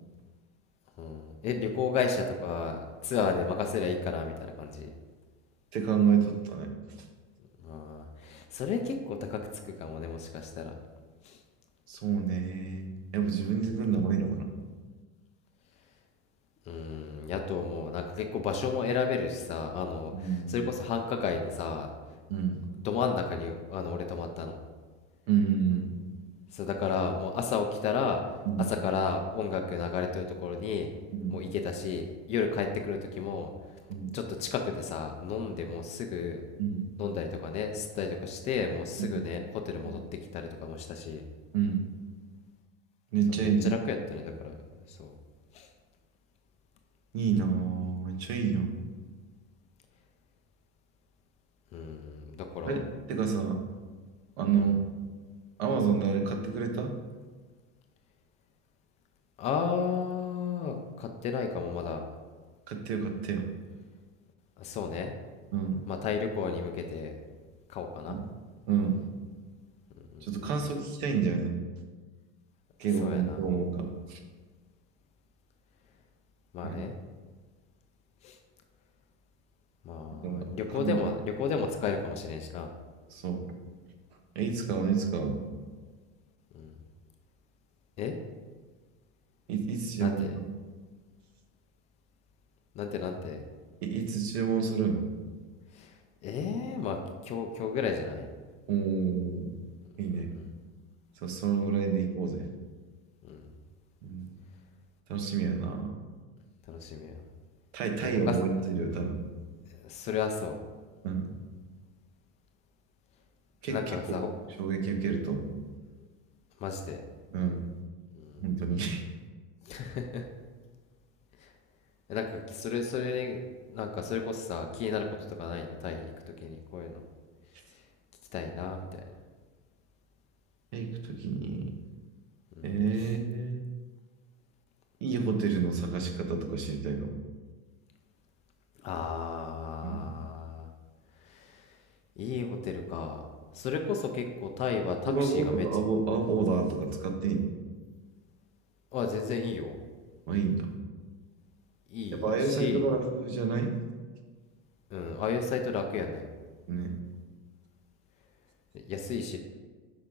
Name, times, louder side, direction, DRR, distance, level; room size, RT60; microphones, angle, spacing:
voice 1, 1.0-4.9 7.6-10.7 11.2-11.4 16.7-21.9 22.8-24.6 26.5-28.2 28.7-30.9 31.3-33.5 34.1-36.4 37.0-40.0 40.3-41.2 43.3-44.5 44.9-45.1 45.5-45.7 51.7-52.8 54.5-54.7 59.4-62.0 64.6-65.1 65.9-67.1 67.7-68.2 70.1-70.5 73.0-73.4 76.5-76.9 78.2-78.4 79.8-82.7 86.5-86.7 88.0-88.1 90.0-90.4 92.8-93.4 95.7-95.9 96.2-98.3 100.4-100.5 103.2-103.5 106.7-107.2 108.0-108.4 109.7-110.6 113.7-114.3 116.6-117.0 118.1-118.4 119.7-120.3 121.4-121.5 122.1-123.4 123.7-125.1 125.4-126.1 126.4-127.0 127.7-127.8 128.3-128.8 132.6-132.7 133.0-133.1 138.8-140.7 141.2-141.7 142.2-143.2 143.5-145.7 148.9-149.8 151.9-152.9 154.9-156.2 158.9-159.4, left 5 dB, 25° left, 4 dB, 0.3 m, -33 dB
voice 2, 5.7-6.7 11.9-14.5 20.1-20.6 22.3-22.7 25.3-26.0 28.5-28.6 31.1-31.4 33.9-34.1 36.6-36.9 39.0-39.2 41.5-41.8 43.1-43.7 47.1-48.8 52.6-53.6 54.4-54.8 55.6-56.9 62.7-63.5 65.5-65.8 68.1-68.2 68.7-69.0 70.2-71.6 72.8-74.2 76.6-76.8 80.2-81.0 83.1-83.4 84.3-85.4 89.5-90.4 93.8-95.1 98.7-99.5 100.0-100.3 101.2-102.5 104.0-104.3 105.1-106.0 107.7-109.2 111.0-111.3 113.6-113.8 114.6-115.5 117.3-117.6 118.4-119.0 130.7-131.7 132.6-133.6 135.0-137.1 139.8-140.2 145.1-147.5 150.3-150.7 152.1-153.7 156.7-157.0, right 6 dB, 85° right, 4 dB, 1.3 m, -29 dB
8.2 x 5.7 x 3.8 m, 1.4 s
supercardioid pair, 175°, 31 cm